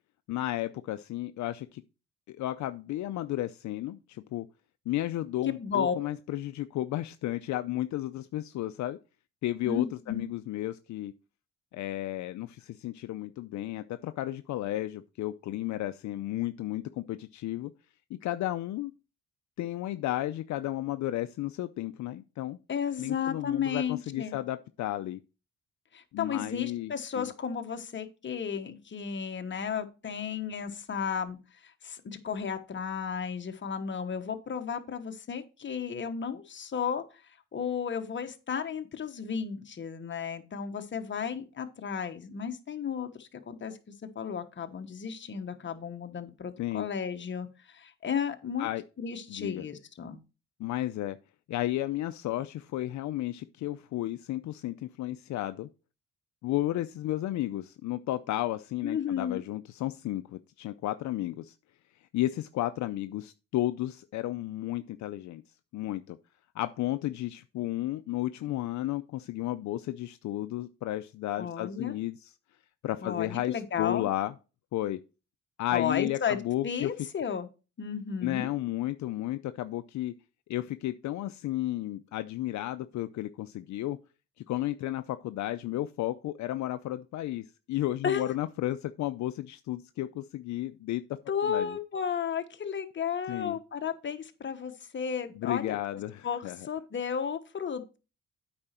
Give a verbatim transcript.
Na época, assim, eu acho que eu acabei amadurecendo, tipo, me ajudou Que um bom. pouco, mas prejudicou bastante a muitas outras pessoas, sabe. Teve outros Uhum. amigos meus que, eh, não se sentiram muito bem, até trocaram de colégio, porque o clima era, assim, muito, muito competitivo, e cada um tem uma idade, cada um amadurece no seu tempo, né, então nem todo mundo vai conseguir se Exatamente. adaptar ali. Então, existe Mas pessoas sim. como você que que, né, tem essa s de correr atrás, de falar: "Não, eu vou provar para você que eu não sou o eu vou estar entre os vinte, né, então você vai atrás". Mas tem outros que acontece que você falou, acabam desistindo, acabam mudando para outro Sim. colégio. É muito Ai triste diga. isso. Mas é. E aí a minha sorte foi realmente que eu fui cem por cento influenciado por esses meus amigos. No total, assim, né, que andava Uhum. junto, são cinco, eu tinha quatro amigos. E esses quatro amigos, todos eram muito inteligentes, muito. A ponto de, tipo, um, no último ano, conseguir uma bolsa de estudos para estudar nos Estados Olha, Unidos, para fazer olha que high school legal. lá. Foi. Ó, Aí ele isso é acabou que eu fiquei difícil. Uhum. não, muito, muito. Acabou que eu fiquei tão, assim, admirado pelo que ele conseguiu, que quando eu entrei na faculdade, meu foco era morar fora do país. E hoje eu moro na França com a bolsa de estudos que eu consegui dentro da faculdade. Toma, que legal, Sim, parabéns para você. Olha, o obrigado. esforço deu fruto.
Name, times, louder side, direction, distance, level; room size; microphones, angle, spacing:
voice 1, 0.3-1.8 2.3-4.5 4.9-9.0 9.4-11.1 11.7-17.7 18.1-18.9 19.6-22.6 23.0-25.2 26.1-27.3 46.6-46.9 48.6-48.8 49.3-49.7 50.6-51.2 51.5-55.7 56.4-61.5 62.1-65.4 65.7-66.2 66.5-72.3 72.8-74.3 74.7-75.0 75.6-76.9 78.2-80.1 80.5-84.0 84.5-91.0 91.4-91.8 93.3-93.6 95.4-96.6, left 14 dB, 70° left, 0.5 m, -33 dB
voice 2, 5.5-6.1 9.6-10.3 22.7-24.4 25.9-31.4 31.6-37.0 37.5-43.8 44.1-48.7 49.0-50.2 58.8-59.4 71.4-72.0 73.0-74.1 75.7-76.4 76.6-77.5 77.8-78.5 88.0-88.3 91.3-98.0, left 7 dB, 40° left, 1.1 m, -33 dB
8.7 x 5.0 x 4.3 m
cardioid pair, 90°, 30 cm